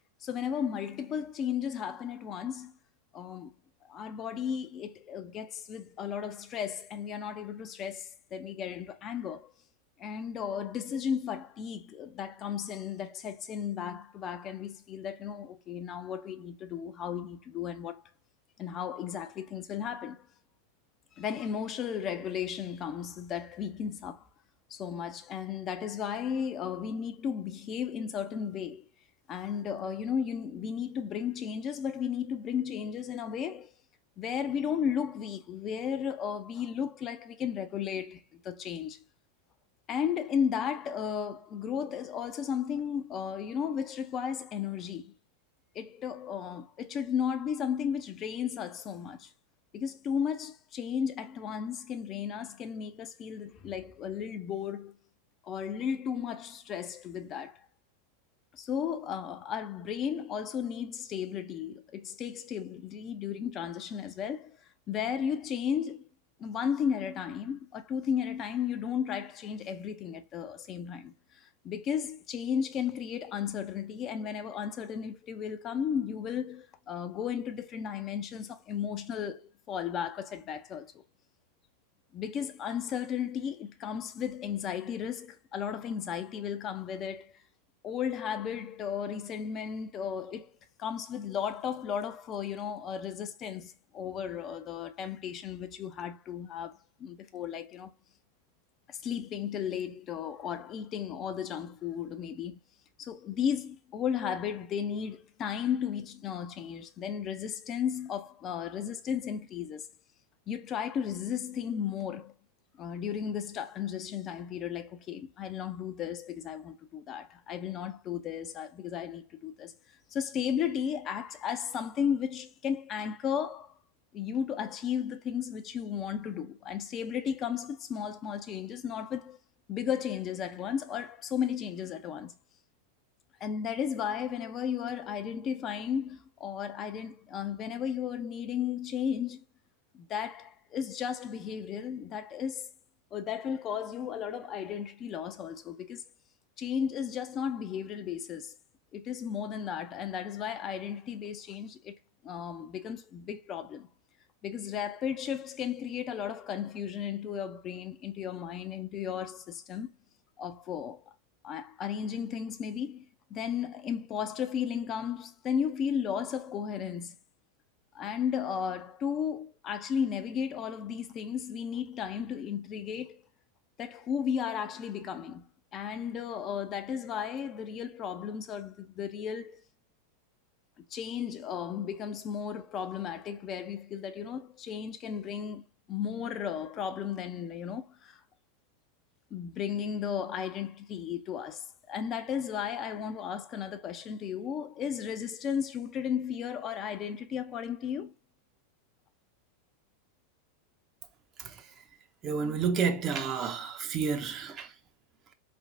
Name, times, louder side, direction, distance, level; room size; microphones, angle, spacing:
voice 1, 0.2-2.8 3.1-3.5 3.9-9.5 10.0-18.0 18.6-20.3 21.2-24.2 24.7-28.9 29.3-33.7 34.2-39.0 39.9-45.1 45.7-49.3 49.7-55.0 55.4-57.7 58.5-64.6 64.9-66.0 66.4-81.0 82.1-87.4 87.8-97.9 98.9-102.6 103.0-109.9 110.5-112.3 112.8-119.7 120.1-123.7 124.1-129.4 129.7-132.4 133.4-139.4 139.9-142.7 143.1-146.0 146.6-148.5 148.9-152.0 152.2-153.9 154.4-159.9 160.4-161.0 161.4-167.2 167.9-173.2 173.8-179.6 180.9-188.2 189.3-198.1, left 8 dB, 30° left, 0.5 m, -34 dB
voice 2, 201.4-201.7 202.2-204.7, right 6 dB, 30° right, 0.7 m, -31 dB
4.5 x 3.3 x 2.5 m
figure-of-eight pair, 90°, 0 cm